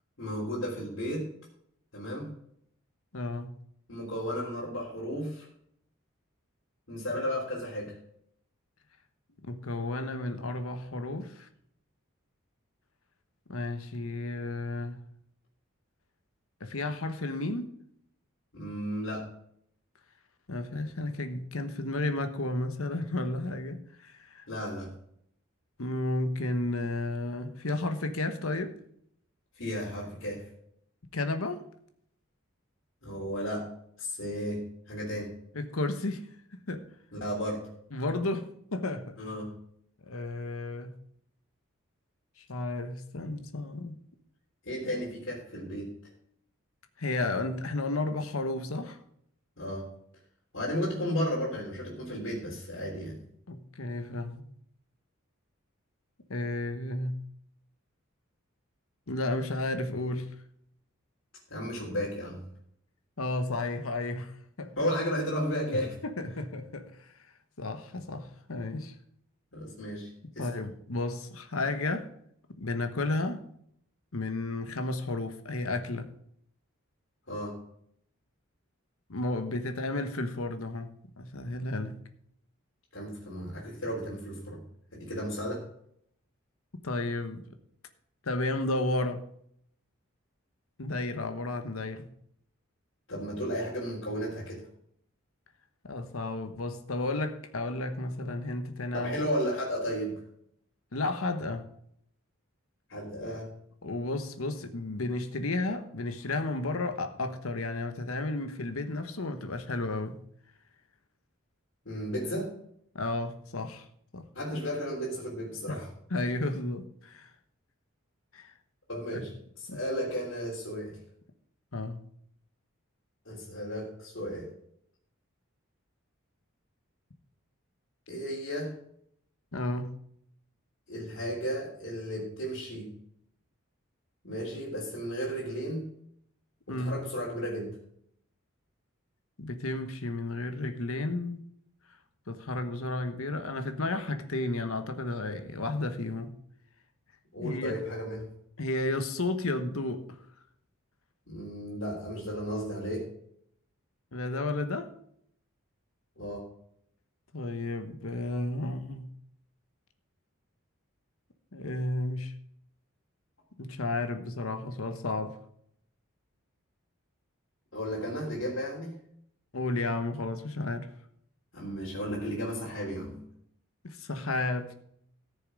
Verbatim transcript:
موجودة في البيت. تمام. اه. مكونة من أربع حروف. بنستعملها بقى في كذا حاجة. مكونة من أربع حروف. ماشي. آه، فيها حرف الميم؟ مم لا. ما فيهاش. أنا كان كان في دماغي مكوى مثلا ولا حاجة. لا لا. ممكن آه، فيها حرف كاف طيب؟ فيها حرف كاف. كنبة. هو لا، بس إيه حاجة تاني. الكرسي. لا برضه. برضو. اه. آه، مش عارف، استنى صعب. ايه تاني في كاف في البيت؟ هي انت احنا قلنا أربع حروف صح؟ اه. وبعدين ممكن تكون بره برضه، يعني مش شرط تكون في البيت، بس عادي يعني. اوكي فاهم. آه، لا مش عارف، قول. يا عم شباك يا عم. اه صحيح، ايوه. هو الحاجة الوحيدة اللي هو فيها كاف. صح صح، ماشي. خلاص ماشي، اسأل. طيب بص، حاجة بناكلها من خمس حروف، أي أكلة. اه. مو- بتتعمل في الفرن أهو، أسهلها لك. بتعمل في كمان أكل كتير أوي بتعمل في الفرن، دي كده مساعدة. طيب. طب هي مدورة، دايرة، عبارة عن دايرة. طب ما تقول أي حاجة من مكوناتها كده. صعب. بص طب أقول لك أقول لك مثلا هنت تاني طب عنها. حلوة ولا حادقة طيب؟ لا حادقة. حادقة. وبص بص بنشتريها بنشتريها من بره أ- أكتر، يعني لما بتتعمل في البيت نفسه ما بتبقاش حلوة أوي. مم، بيتزا. اه صح صح. محدش بيعرف يعمل بيتزا في البيت بصراحة. ايوه بالظبط. طب ماشي، أسألك أنا سؤال. اه. أسألك سؤال. إيه هي اه. الحاجة اللي بتمشي ماشي بس من غير رجلين وبتتحرك أمم. بسرعة كبيرة جدا؟ بتمشي من غير رجلين، بتتحرك بسرعة كبيرة. أنا في دماغي حاجتين يعني، أعتقد واحدة فيهم. قول هي طيب حاجة منهم. هي يا الصوت يا الضوء. مم، لا مش ده اللي أنا قصدي عليه. لا ده ولا ده. اه. طيب آه، آه، مش مش عارف بصراحة، سؤال صعب. أقول لك أنا الإجابة يعني. قول يا عم، خلاص مش عارف. أم مش هقول لك الإجابة سحابي يا عم. السحاب.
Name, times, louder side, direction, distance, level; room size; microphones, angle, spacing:
voice 1, 0.2-1.3 1.9-2.3 3.9-5.4 6.9-7.9 18.5-19.3 24.5-24.9 29.5-30.5 33.0-33.7 34.0-35.3 37.2-37.6 39.2-39.5 44.6-45.9 49.6-49.9 50.5-53.2 61.5-62.5 64.8-66.0 69.5-70.1 70.3-70.5 77.3-77.6 82.9-84.6 84.9-85.6 93.1-94.6 98.9-100.2 102.9-103.5 111.8-112.5 114.3-115.9 118.9-121.0 123.2-124.5 128.1-128.7 130.9-132.9 134.2-135.9 136.7-137.8 147.3-148.3 151.3-153.1 156.2-156.4 167.7-169.0 171.5-173.2, equal, 60° left, 3.4 m, -34 dB
voice 2, 3.1-3.6 9.4-11.5 13.5-15.0 16.6-17.7 20.5-24.4 25.8-28.8 31.1-31.6 35.5-36.3 36.7-36.8 37.9-39.3 40.0-40.9 42.4-44.0 47.0-49.0 53.5-54.5 56.3-57.2 59.1-60.3 63.2-64.7 66.0-67.1 67.6-68.9 70.4-72.1 72.6-73.4 74.1-76.1 79.1-80.9 81.2-82.0 86.8-87.4 88.2-89.3 90.8-92.1 95.8-99.1 100.9-101.7 103.8-110.2 112.9-113.8 114.1-114.2 115.7-115.8 116.1-117.3 118.3-118.5 119.1-119.2 119.7-119.8 121.7-122.0 129.5-129.9 136.7-137.0 139.4-141.4 142.3-146.4 147.4-147.8 148.6-150.2 154.1-154.9 157.3-159.1 161.5-162.3 163.6-165.4 169.5-170.9 173.8-174.7, left 2 dB, 80° left, 1.2 m, -32 dB
14.0 x 6.9 x 4.9 m
head